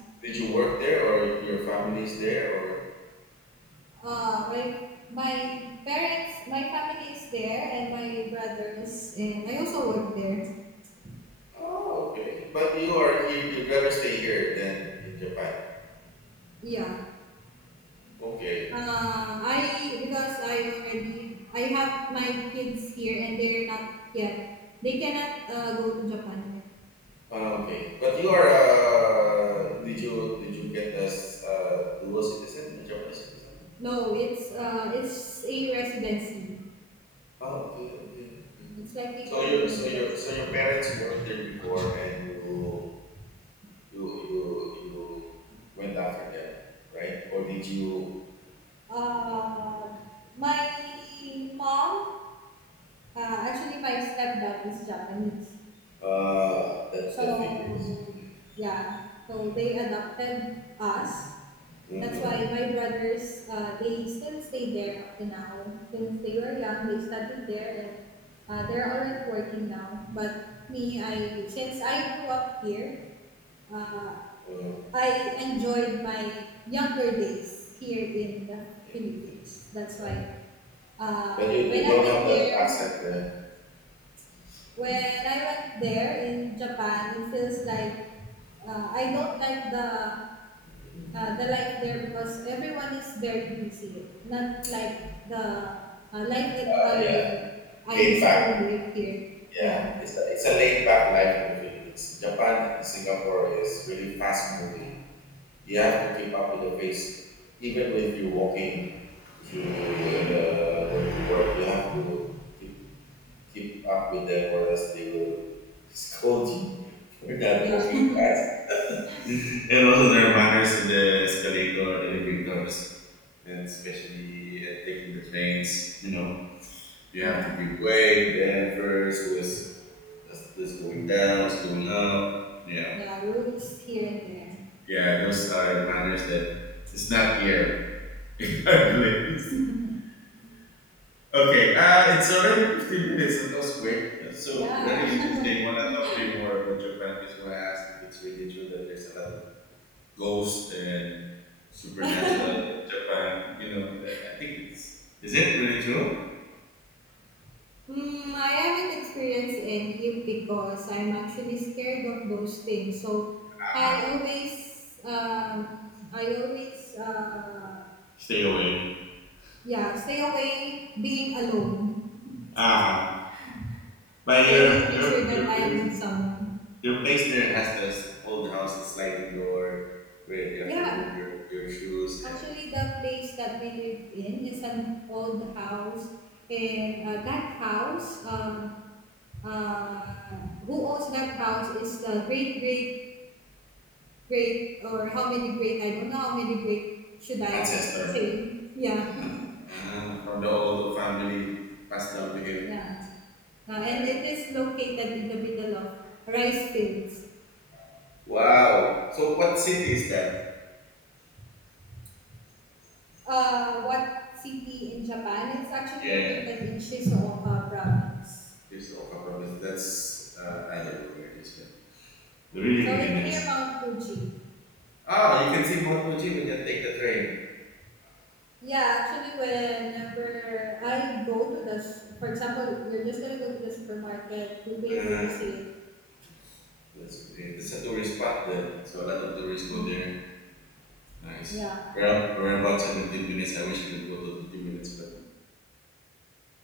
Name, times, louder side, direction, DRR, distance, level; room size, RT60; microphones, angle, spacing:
voice 1, 0.2-2.8 11.5-15.5 18.2-18.7 27.3-33.5 37.4-38.3 38.6-38.7 39.3-42.8 43.9-45.2 45.8-46.5 46.9-48.0 56.0-57.7 59.5-59.6 61.9-62.3 74.4-74.8 78.9-79.0 80.0-80.1 81.4-83.2 90.9-91.4 96.7-97.3 97.9-98.4 99.5-104.9 105.7-107.1 107.6-108.8 109.4-112.3 112.6-112.7 113.5-115.4 115.9-116.7 117.2-118.3 118.7-119.0 119.2-122.8 123.4-126.3 126.7-126.9 127.1-129.6 130.0-132.2 132.6-132.9 134.9-136.5 136.9-137.7 138.4-139.3 141.3-145.2 145.4-147.8 148.2-149.3 150.2-151.1 151.7-152.6 152.9-154.9 155.2-156.1 163.6-164.0 168.3-168.8 172.6-173.1 174.3-175.7 176.8-179.8 180.3-182.4 197.5-198.1 199.7-201.5 201.9-202.7 203.8-204.1 207.7-207.9 208.3-210.3 216.0-216.4 218.7-221.3 222.5-223.4 225.0-227.3 234.9-235.3 236.9-237.1 237.3-240.1 241.2-241.6 241.9-245.0, left 1 dB, 55° left, -5 dB, 0.8 m, -26 dB
voice 2, 4.0-4.7 5.1-10.4 11.0-11.1 16.6-17.0 18.7-23.8 24.1-24.3 24.8-26.7 33.8-36.6 38.8-40.0 40.3-40.6 41.1-41.2 41.6-41.9 42.6-42.7 48.9-50.0 50.3-52.1 53.1-55.4 57.2-58.3 58.6-58.9 59.3-60.4 60.8-61.3 62.0-67.9 68.5-70.3 70.7-72.9 73.7-74.2 74.9-77.4 77.8-78.6 78.9-80.2 81.0-82.7 84.8-87.9 88.6-90.2 91.1-94.9 95.2-95.7 96.1-97.4 97.8-99.2 99.6-99.9 117.6-118.2 119.1-119.3 127.2-127.5 130.9-131.0 132.9-134.6 138.8-139.0 139.5-139.6 140.3-140.5 144.5-146.3 152.0-152.6 154.1-154.3 157.9-163.3 163.7-164.5 165.0-167.8 169.6-171.9 173.3-173.8 174.5-176.5 180.6-181.0 182.2-186.1 186.5-188.7 189.4-192.9 194.3-196.8 197.2-197.7 198.1-198.5 198.7-199.4 199.7-199.8 202.7-203.0 203.7-205.9 206.3-207.1 213.3-214.0 214.4-218.5 222.9-224.3 228.6-235.6 239.7-239.9 241.5-241.9, right 1 dB, 30° right, -2 dB, 0.5 m, -30 dB
5.2 x 2.2 x 2.2 m, 1.2 s
head